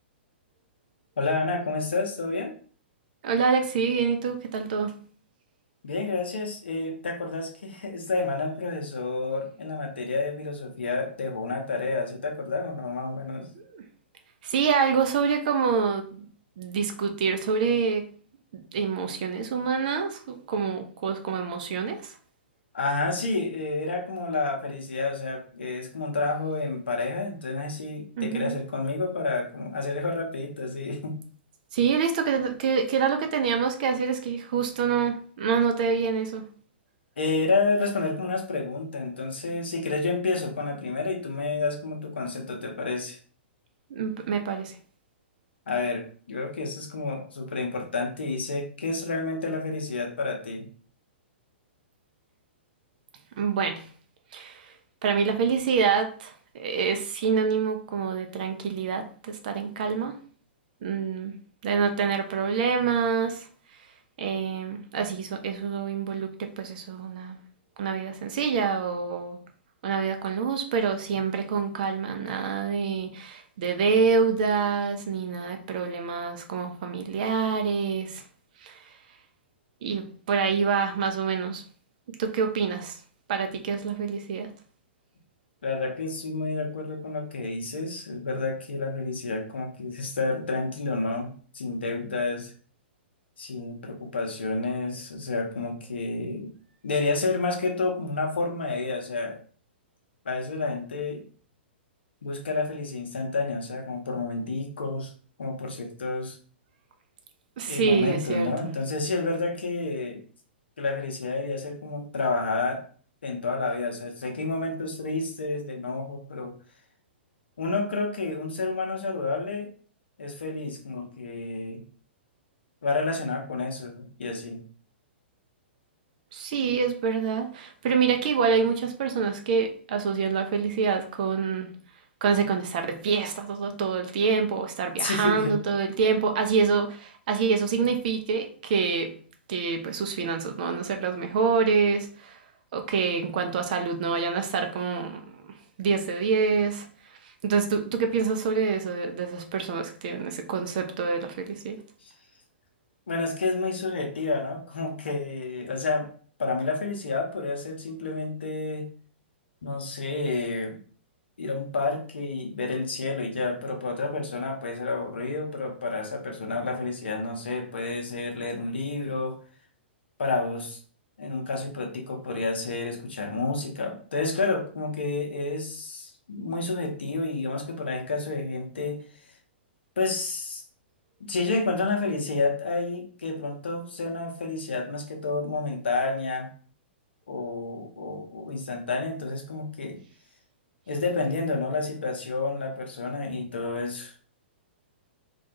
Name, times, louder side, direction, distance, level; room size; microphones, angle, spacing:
voice 1, 1.2-2.5 5.8-13.5 22.7-31.2 37.2-43.2 45.7-50.7 85.6-92.5 93.4-96.5 96.8-99.4 100.3-101.2 102.2-105.1 105.4-106.4 107.7-110.2 110.8-112.8 113.2-116.5 117.6-119.7 120.2-121.8 122.8-124.6 135.0-135.6 153.1-156.1 156.4-158.9 159.6-160.8 161.4-169.4 170.2-170.8 171.2-179.0 180.0-180.6 181.2-186.5 187.3-190.0 190.9-194.1, left 3 dB, 65° left, 0.7 m, -29 dB
voice 2, 3.2-5.0 13.7-13.8 14.4-16.3 16.6-18.0 18.7-22.1 28.2-28.6 31.7-36.5 43.9-44.8 53.3-53.9 54.3-54.6 55.0-60.2 60.8-61.3 61.6-63.5 64.2-67.4 67.8-69.4 69.8-78.2 78.6-78.7 79.8-81.6 82.2-83.0 83.3-84.5 107.6-108.7 126.3-131.7 132.2-139.1 139.5-142.4 142.7-145.2 145.8-146.9 147.4-151.8, right 5 dB, 45° right, 0.4 m, -26 dB
2.3 x 2.2 x 2.8 m
figure-of-eight pair, 110°, 6 cm